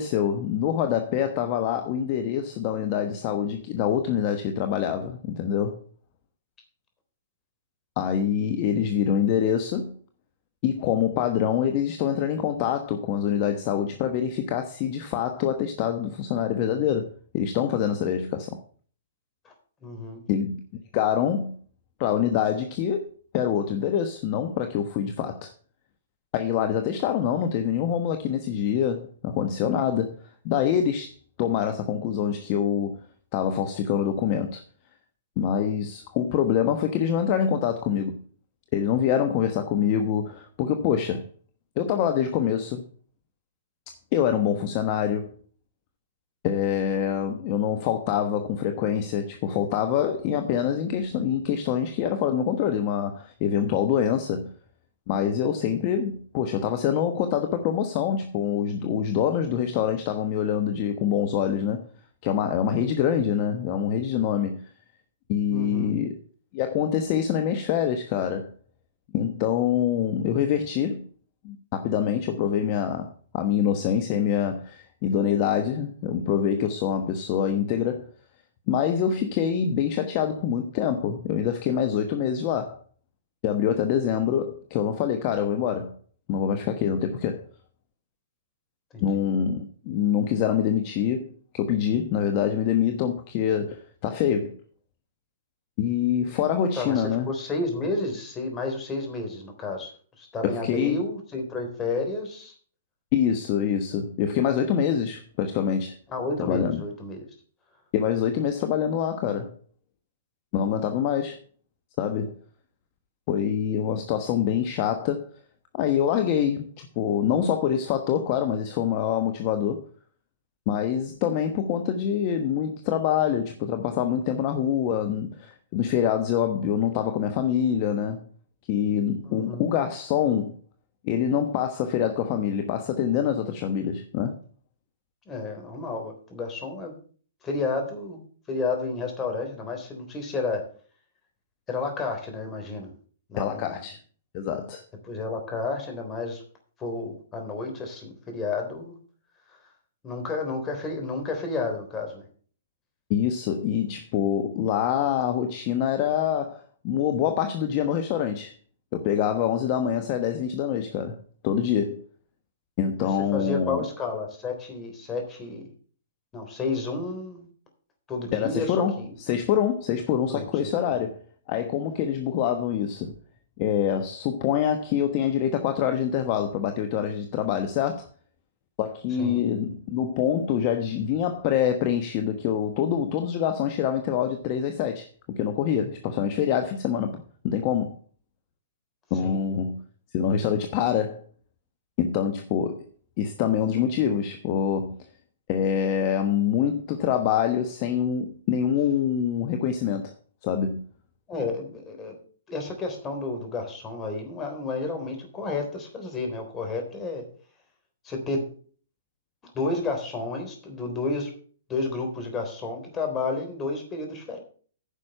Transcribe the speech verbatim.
No rodapé tava lá o endereço da unidade de saúde, que- da outra unidade que ele trabalhava, entendeu? Aí eles viram o endereço e, como padrão, eles estão entrando em contato com as unidades de saúde para verificar se de fato o atestado do funcionário é verdadeiro. Eles estão fazendo essa verificação. Uhum. E ligaram para a unidade que era o outro endereço, não para que eu fui de fato. Aí lá eles atestaram, não, não teve nenhum Rômulo aqui nesse dia, não aconteceu nada. Daí eles tomaram essa conclusão de que eu estava falsificando o documento. Mas o problema foi que eles não entraram em contato comigo. Eles não vieram conversar comigo, porque, poxa, eu tava lá desde o começo, eu era um bom funcionário, é, eu não faltava com frequência, tipo, faltava em apenas em, questão, em questões que eram fora do meu controle, uma eventual doença. Mas eu sempre, poxa, eu tava sendo cotado pra promoção, tipo, os, os donos do restaurante estavam me olhando de, com bons olhos, né? Que é uma, é uma rede grande, né? É uma rede de nome. Uhum. E ia acontecer isso nas minhas férias, cara. Então eu reverti rapidamente, eu provei minha, a minha inocência e minha idoneidade. Eu provei que eu sou uma pessoa íntegra. Mas eu fiquei bem chateado por muito tempo. Eu ainda fiquei mais oito meses lá. De abril até dezembro, que eu não falei, cara, eu vou embora. Não vou mais ficar aqui, não tem porquê. Entendi. Não, não quiseram me demitir, que eu pedi, na verdade, me demitam, porque tá feio. E fora a Tá, mas rotina, você ficou né? seis meses, seis- mais de seis meses, no caso. Você estava Eu em fiquei. abril, você entrou em férias. Isso, isso. Eu fiquei mais oito meses, praticamente, Ah, oito meses, trabalhando. oito meses. Fiquei mais oito meses trabalhando lá, cara. Não aguentava mais, sabe? Foi uma situação bem chata. Aí eu larguei, tipo, não só por esse fator, claro, mas esse foi o maior motivador, mas também por conta de muito trabalho, tipo, eu passava muito tempo na rua, n- nos feriados eu, eu não tava com a minha família, né? Que o, o Uhum. garçom, ele não passa feriado com a família, ele passa atendendo as outras famílias, né? É normal. O garçom é feriado, feriado em restaurante, ainda mais, se- não sei se era, era à la carte, né? Imagino. É à la Não, carte, exato. depois é à la carte, ainda mais for à noite, assim, feriado, nunca, nunca é feri- nunca é feriado, no caso, né? Isso, e tipo, lá a rotina era mo- boa parte do dia no restaurante. Eu pegava onze da manhã, saía dez e vinte da noite, cara. Todo dia. Mas você fazia qual Então, escala? Sete, sete, não, seis, um, todo era seis dia, por só um. que Seis por um, seis por um, por só que um, com esse seis por um. horário. Aí como que eles burlavam isso? É, suponha que eu tenha direito a quatro horas de intervalo para bater oito horas de trabalho, certo? Só Sim. que no ponto já de- vinha pré-preenchido que eu, todo, todos os garçons tiravam intervalo de três às sete, o que não corria, especialmente feriado e fim de semana, pô. Não tem como. Sim. Não, senão o restaurante para. Então, tipo, esse também é um dos motivos. Tipo, é muito trabalho sem um- nenhum reconhecimento, sabe? É, é, essa questão do, do garçom aí não é, não é geralmente o correto a se fazer, né? O correto é você ter dois garçons, do- dois, dois grupos de garçom que trabalham em dois períodos diferentes.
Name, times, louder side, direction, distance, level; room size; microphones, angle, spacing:
voice 1, 0.0-5.8 8.0-10.0 10.6-18.6 20.3-20.6 20.9-21.6 22.0-23.1 23.3-25.5 26.3-30.1 30.4-33.0 33.3-34.6 35.4-38.2 38.7-41.3 41.8-42.8 44.1-45.3 46.4-54.5 55.1-61.8 62.2-64.6 65.3-66.2 66.5-68.5 69.1-71.0 71.4-78.1 78.7-82.8 83.4-86.0 86.3-87.5 89.0-94.6 95.8-97.3 100.4-101.0 103.1-106.0 106.4-106.8 107.9-109.5 110.5-111.4 112.0-112.3 113.3-115.3 115.7-119.8 120.7-128.2 128.7-130.5 131.0-134.4 143.4-144.0 144.3-144.8 153.1-158.5 158.9-162.0 162.8-163.9 168.3-171.2 171.5-173.1 173.6-178.1 178.8-188.0 189.1-189.8 190.1-191.2 192.0-192.9 193.2-195.0 195.5-200.1 200.4-200.9, left 9 dB, 40° left, 1.2 m, -25 dB
voice 2, 19.8-20.2 65.5-66.0 88.9-89.1 96.8-99.9 100.2-102.5 106.1-107.3 129.3-129.6 135.3-136.9 137.4-138.2 138.5-140.7 141.7-142.9 143.3-143.8 145.0-146.4 146.8-149.0 150.0-152.2 163.0-165.7 166.3-167.5 168.1-169.1 170.3-171.0 179.2-179.4 189.2-189.4 201.3-202.2 202.5-207.2 208.0-208.5 209.4-211.3 211.7-214.4, left 3 dB, 20° left, 3.6 m, -31 dB
10.0 x 6.3 x 6.5 m
hypercardioid pair, 145°, 0 cm